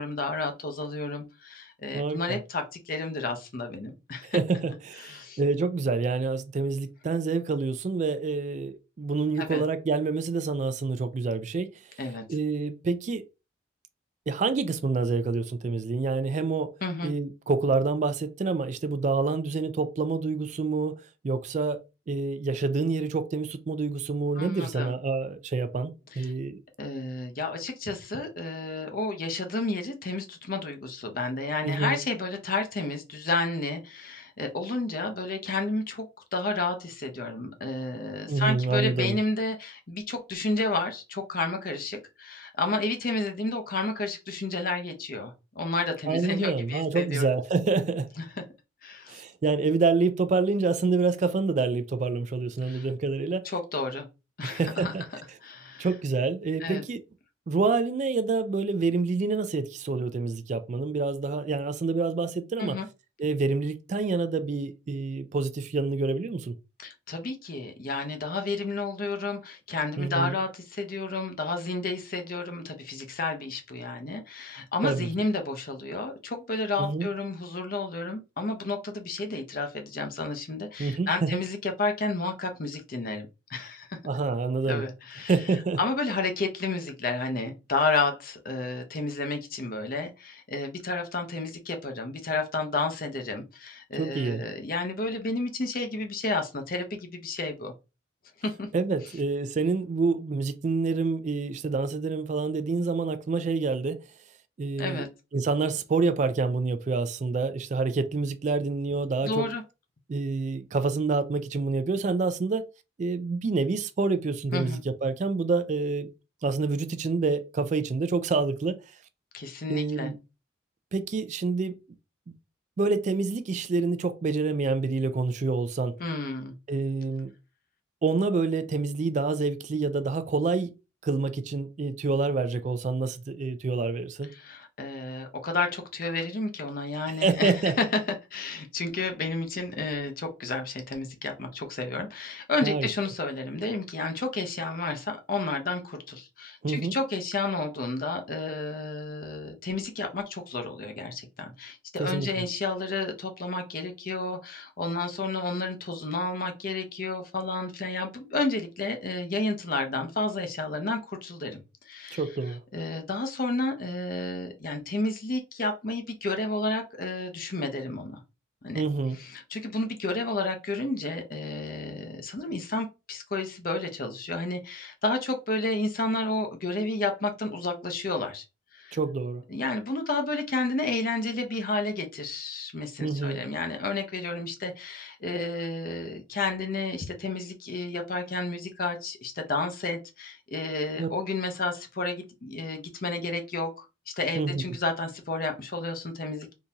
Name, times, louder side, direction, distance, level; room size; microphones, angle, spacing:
voice 1, 0.0-4.4 5.0-5.4 9.4-9.6 12.0-12.2 16.8-17.1 24.4-24.9 26.1-26.2 26.8-47.3 48.8-49.2 52.6-52.9 53.4-54.1 54.4-54.9 55.4-55.9 56.6-56.8 62.6-62.9 66.8-84.0 84.7-85.3 85.8-97.7 98.4-98.7 104.8-105.1 109.2-109.6 114.5-114.8 119.3-120.1 126.0-126.5 134.4-138.0 138.3-162.2 162.7-168.2 168.6-168.8 169.2-178.4 178.7-179.0 179.5-193.9 194.1-196.5, left 3 dB, 50° left, 0.7 m, -31 dB
voice 2, 1.9-2.4 4.2-11.7 12.3-13.2 14.3-16.7 17.0-26.6 31.6-32.0 38.3-39.2 46.1-48.1 49.1-53.5 54.4-55.0 55.8-57.0 57.5-62.8 63.2-66.5 70.0-70.4 74.8-75.1 76.8-77.1 80.8-81.4 84.0-84.8 85.3-85.8 94.0-94.4 98.7-104.0 104.6-105.1 105.3-109.5 110.1-112.6 113.0-116.1 116.4-118.8 119.7-120.2 120.9-121.8 122.3-122.4 122.8-125.9 126.7-127.3 128.0-130.7 131.0-134.3 137.1-137.8 142.6-142.9 146.6-147.0 152.0-152.4 162.1-162.6 168.7-169.2 178.9-179.4 183.0-183.4 191.0-191.1 194.4-194.6, right 4 dB, 40° right, 0.3 m, -27 dB
3.7 x 2.6 x 2.8 m
head